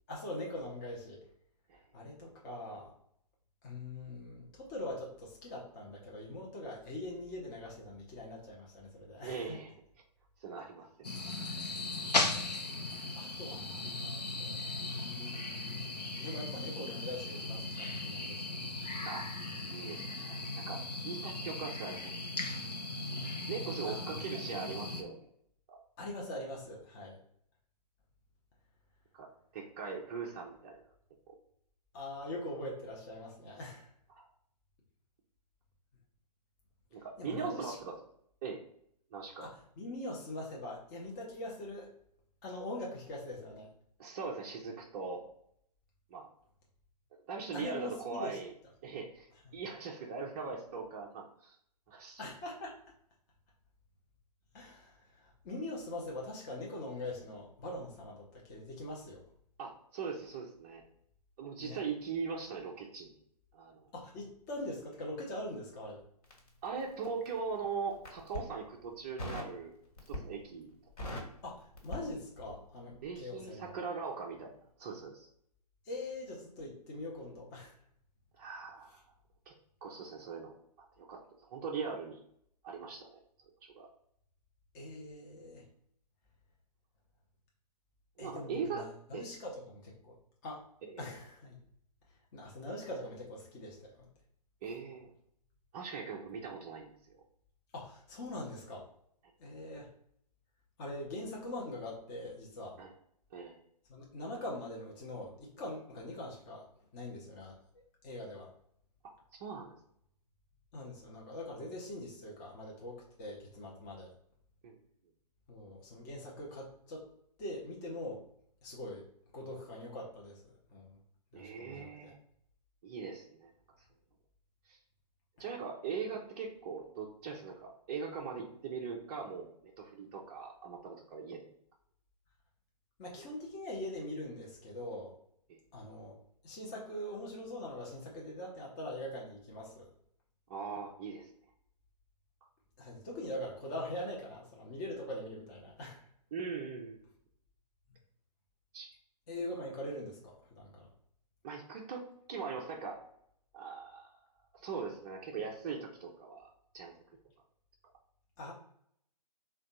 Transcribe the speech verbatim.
あ、そう、猫の恩返し。あれとか、うーん、トトロはちょっと好きだったんだけど、妹が永遠に家で流してたんで嫌いになっちゃいましたね、それで。ええそういうのありますね。あとは何かな。でもやっぱ猫で恩返しが一番好きかもしれないです。あ、いいですね。なんか、言いたい曲あったらね、猫すぐ追っかけるシーンありますよね。あります、あります。はい。なんか、でっかいブーさんみたいな猫。ああ、よく覚えてらっしゃいますね。なんか、耳を澄ませば、ええ、ナウシカ。あ、耳を澄ませば、いや、見た気がする。あの、音楽弾くやつですよね。そうですね、雫と、まあ、だいぶちょっとリアルだと怖い、ええ、いい話ですけど、だいぶやばいストーカーな話。耳を澄ませば確か猫の恩返しのバロン様だったっけできますよ。あ、そうです、そうですね。僕実際ね。行きましたね、ロケ地に。あの、あ、行ったんですか？てか、ロケ地あるんですかあれ。あれ、東京の高尾山行く途中にある一つの駅とか、あ、マジですかあの、京浜線の。桜ヶ丘みたいな。そうです、そうです。えー、じゃあちょっと行ってみよう、今度。はあ、結構そうですね、そういうのあってよかったです。本当リアルにありましたね、そういう場所が。えー、え、でまあ、も映僕、画、ナナウシえ、カとかも結構、あ、え、はい。なナウシカとかも結構好きでしたよ。ええー、確かに僕見たことないんですよ。あ、そうなんですか。えー、あれ、原作漫画があって、実は、うん、えそのななかんまでのうちのいっかんかにかんしかないんですよね、映画では。ー、あ、そうなんです。なんですよ。なんか、だから全然真実というか、まで遠くて、結末まで。うん、もう、その原作買っちゃって、見ても、すごい、ご読感良かったです。うん、よろしくお願いしええー、いいですね。なんかそういうの。じゃあなんか映画って結構どっちですなんか映画館まで行ってみるか、もうネットフリとかアマプラとか家で。まあ、基本的には家で見るんですけど、え、あの、新作、面白そうなのが新作で出たってあったら映画館に行きます。ああ、いいですね。はい特にだからこだわりはないかな。その見れるところで見るみたいな。うんうん。映画館行かれるんですか普段から。まあ行くときもあります。なんか、あーそうですね。結構安いときとかは、ジャンクとかとか。あ、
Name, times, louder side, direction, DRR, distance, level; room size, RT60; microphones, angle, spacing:
voice 1, 0.1-1.2 1.9-2.9 3.6-9.6 11.5-12.6 13.1-14.6 14.9-18.6 23.8-24.2 26.0-27.2 31.9-33.9 37.2-37.8 39.4-41.9 42.4-43.7 47.5-48.4 52.2-52.8 54.5-59.2 61.6-61.8 63.9-66.0 71.4-73.8 75.8-77.7 84.7-85.6 88.2-90.2 90.4-90.6 91.0-91.6 92.3-94.1 97.7-98.9 99.4-99.9 100.8-102.8 103.9-106.7 106.9-107.6 108.0-108.5 110.7-114.1 115.5-117.1 117.4-118.2 118.6-119.0 119.3-121.0 121.3-122.1 133.0-135.1 135.7-136.2 136.4-139.9 142.8-146.1 149.3-150.9 158.4-158.5, left 1 dB, 30° left, -3 dB, 0.7 m, -43 dB
voice 2, 9.2-9.7 10.4-11.1 19.1-19.3 19.7-22.1 23.5-25.2 25.7-25.8 29.1-29.3 29.5-30.8 31.3-31.4 34.2-34.3 36.9-37.9 38.4-38.6 39.1-39.5 44.0-45.2 46.1-46.3 47.3-48.5 48.8-51.6 51.9-52.2 59.6-60.8 61.4-63.1 63.5-63.8 66.6-69.7 70.1-70.7 71.0-71.1 73.0-75.3 78.4-79.0 79.5-79.6 79.8-80.6 81.0-81.2 81.5-82.2 82.6-83.1 83.6-83.9 88.2-88.8 89.1-89.3 90.9-91.1 94.6-95.1 95.7-97.2 102.8-102.9 103.3-103.6 109.4-109.7 114.6-114.8 121.3-122.2 122.8-123.5 124.7-124.8 125.4-129.5 129.8-131.5 135.5-135.6 140.5-141.3 146.3-147.0 148.7-148.9 151.4-153.0 153.5-154.1 154.5-156.9, right 5 dB, 25° right, -2 dB, 0.4 m, -40 dB
sound 1, 11.0-25.0, left 2 dB, 80° left, 0.7 m, -37 dB
Crackle, 66.2-67.4 67.9-68.5 69.2-69.6 70.0-70.4 70.7-72.7 72.9-73.1, left 1 dB, 60° left, 1.4 m, -42 dB
3.4 x 2.2 x 3.9 m, 0.69 s
figure-of-eight pair, 130°, 21 cm